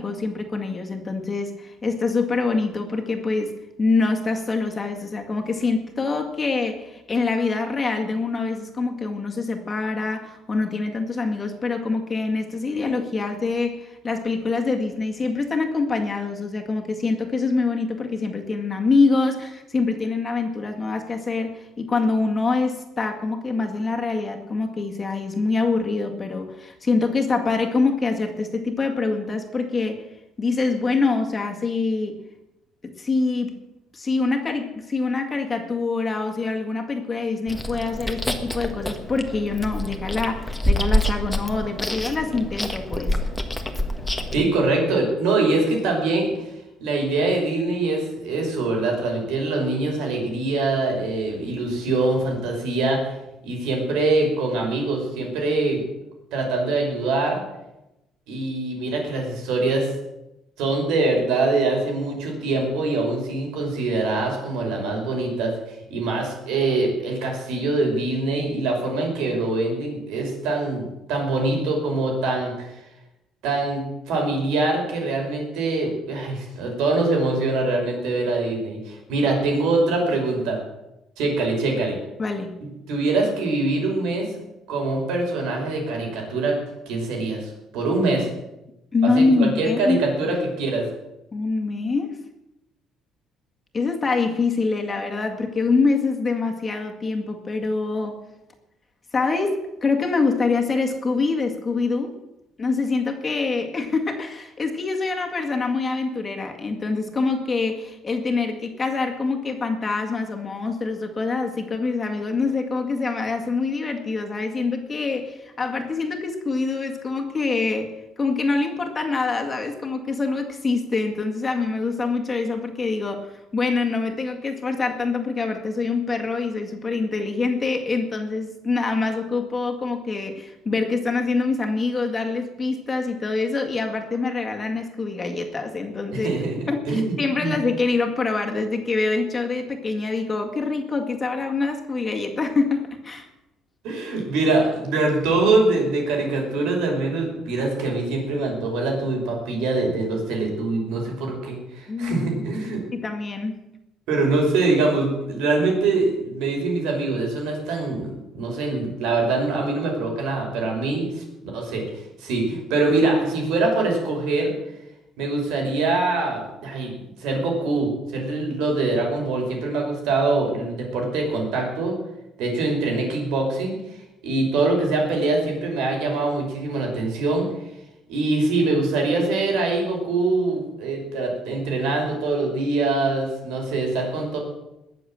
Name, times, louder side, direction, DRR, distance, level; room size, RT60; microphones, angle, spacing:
voice 1, 0.0-30.0 30.4-32.2 32.8-33.6 33.9-43.2 82.2-82.5 88.9-90.0 90.3-90.4 91.3-92.2 93.7-98.2 99.1-102.1 102.6-117.9 118.2-136.3 136.7-143.3 151.9-152.3 152.5-153.6, left 3 dB, 20° left, 3 dB, 1.9 m, -25 dB
Chewing mastication, 37.5-44.4, left 1 dB, 5° left, 1.4 m, -26 dB
voice 2, 44.3-46.5 46.8-53.1 53.4-55.8 56.3-57.4 58.3-59.9 60.6-65.5 65.9-72.7 73.4-80.6 81.2-82.0 82.9-84.3 84.7-86.6 86.9-88.3 89.0-90.9 136.1-137.1 137.4-137.5 143.8-152.8 154.1-164.5 165.2-172.0 172.4-173.7 174.2-177.5 178.1-184.4, right 3 dB, 85° right, 1 dB, 5.4 m, -23 dB
21.0 x 7.2 x 7.6 m, 0.93 s
cardioid pair, 145°, 0 cm